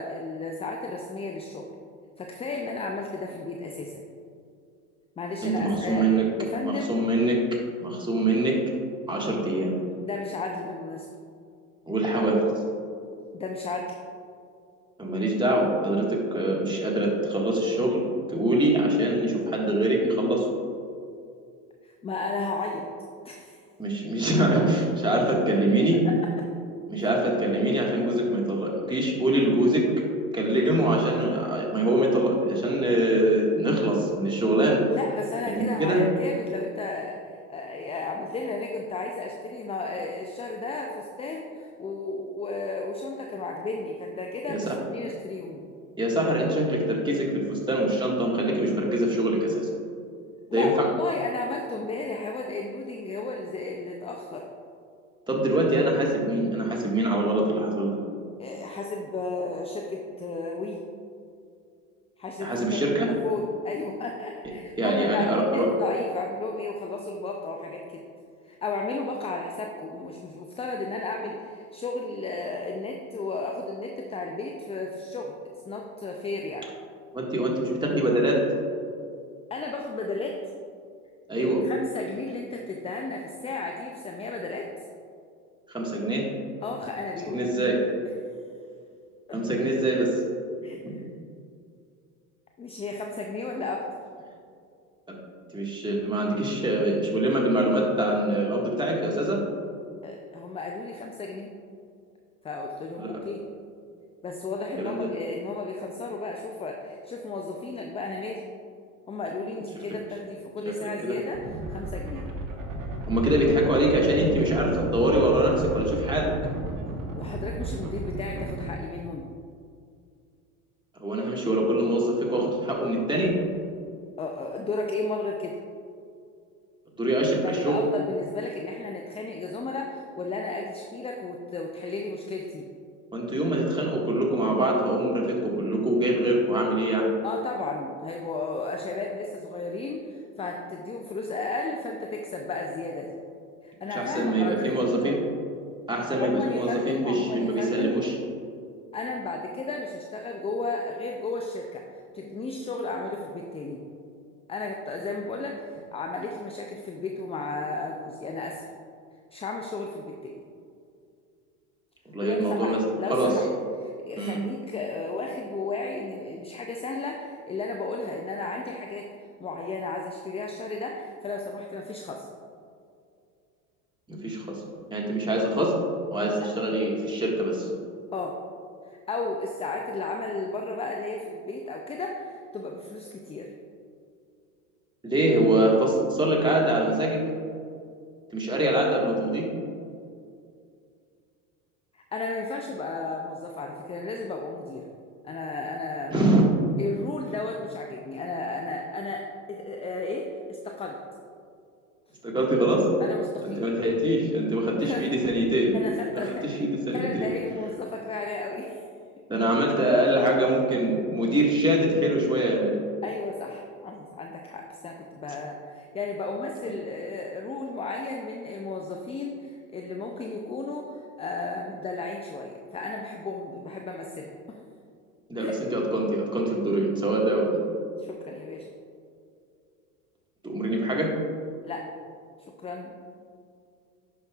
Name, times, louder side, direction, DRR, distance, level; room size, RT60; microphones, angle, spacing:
voice 1, 0.0-1.7 2.2-4.0 5.2-6.1 6.4-6.9 10.0-11.1 13.3-14.0 21.8-22.9 23.2-23.6 26.0-26.1 26.9-27.1 34.9-45.7 50.5-54.4 58.4-60.8 62.2-68.0 68.4-75.3 75.7-76.7 79.5-80.5 81.4-84.7 86.6-87.8 90.6-91.0 92.6-93.9 100.0-101.5 102.4-103.4 104.2-108.4 109.1-112.3 117.2-119.3 124.2-125.6 127.4-132.7 137.2-143.2 143.6-145.2 146.2-147.9 148.9-151.8 152.1-153.8 154.5-158.6 159.3-160.3 162.2-163.5 163.8-169.1 169.4-172.3 176.4-176.5 178.1-178.4 178.8-183.5 191.9-194.9 195.2-196.2 196.8-201.0 203.0-203.6 204.8-205.1 205.7-206.6 206.9-208.9 213.0-224.6 225.4-225.5 228.0-228.7 231.6-231.9 232.6-232.9, left 3 dB, 15° left, 2 dB, 0.4 m, -34 dB
voice 2, 5.4-6.3 6.6-7.4 7.8-8.6 9.1-9.7 11.9-12.4 15.0-18.0 18.3-20.5 23.8-26.0 26.9-29.8 30.3-34.8 35.6-36.0 44.5-44.8 46.0-49.7 50.5-50.9 55.3-58.0 62.4-63.1 64.8-65.7 77.1-78.4 81.3-81.6 85.7-86.2 87.3-87.8 89.3-90.2 90.8-91.0 95.5-99.4 103.0-103.2 104.8-105.1 110.7-111.2 113.1-116.3 121.0-123.3 127.0-127.8 133.1-137.1 143.9-145.2 145.9-148.2 162.1-162.8 163.1-163.3 164.2-164.4 174.1-174.6 174.9-175.7 176.1-177.7 185.0-187.2 188.3-189.5 196.1-196.4 202.2-202.9 203.4-205.8 206.1-207.3 209.3-212.8 225.3-227.5 230.4-231.1, right 1 dB, 10° right, -2 dB, 1.7 m, -24 dB
sound 1, 111.3-118.7, right 2 dB, 45° right, 1.1 m, -33 dB
10.5 x 5.5 x 2.4 m, 2.3 s
hypercardioid pair, 80°, 46 cm